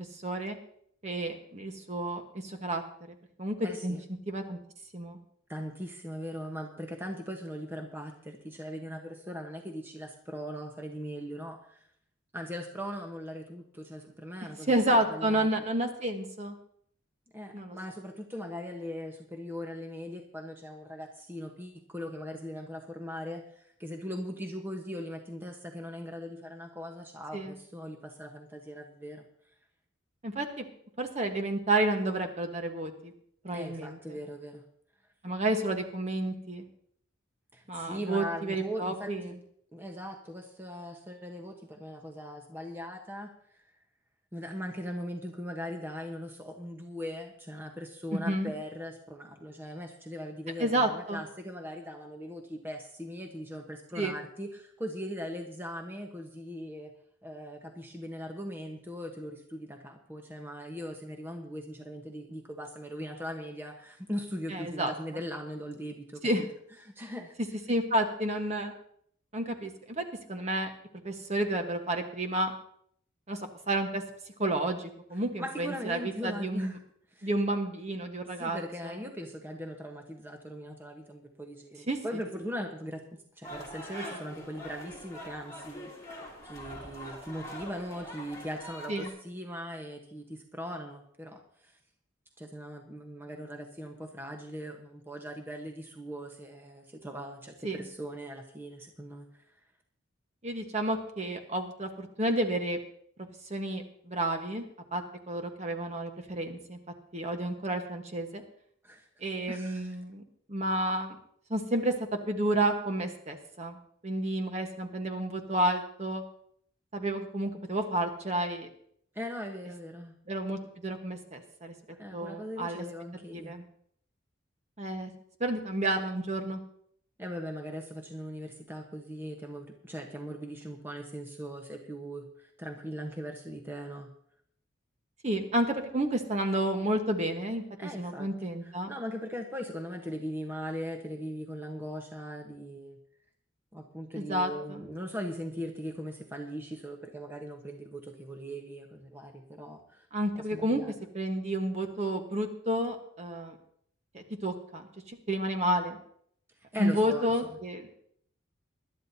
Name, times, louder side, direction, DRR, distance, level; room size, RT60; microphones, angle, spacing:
voice 1, 0.1-0.6 1.0-2.8 3.4-4.0 4.3-4.6 4.9-5.2 14.7-16.5 17.5-17.8 27.3-27.5 30.2-30.6 31.0-33.1 33.4-34.0 35.2-36.7 37.7-39.3 48.1-48.5 50.6-51.2 54.0-54.2 64.5-64.9 66.2-66.4 67.7-68.7 69.3-70.0 70.3-70.7 71.0-72.5 73.3-73.4 73.7-74.0 74.4-76.7 77.2-78.9 81.9-82.0 83.9-84.1 88.9-89.1 97.6-97.9 100.4-102.8 103.5-106.8 107.1-108.4 109.2-110.2 110.5-111.2 111.5-111.9 112.3-113.8 114.0-116.2 116.9-118.7 120.3-121.7 122.1-122.8 123.3-123.6 124.8-125.1 125.4-126.6 135.2-138.9 144.2-144.8 150.1-150.8 151.1-153.6 154.1-156.0 156.8-157.9, right 1 dB, 35° right, 5 dB, 1.3 m, -30 dB
voice 2, 3.6-4.0 5.5-11.8 12.3-15.5 17.3-29.2 33.5-34.6 37.5-39.3 39.7-43.3 44.3-56.9 57.2-66.5 66.8-67.3 75.4-76.8 77.1-77.3 78.4-86.2 86.4-91.8 92.4-99.3 108.8-109.1 109.5-110.0 119.1-120.2 121.9-123.6 127.2-134.1 137.8-138.3 138.6-143.0 143.7-150.1 150.3-150.9 156.7-157.3, equal, 10° right, 3 dB, 1.1 m, -40 dB
sound 1, 83.4-89.1, left 1 dB, 15° left, 2.9 m, -44 dB
20.5 x 12.0 x 2.8 m, 0.65 s
head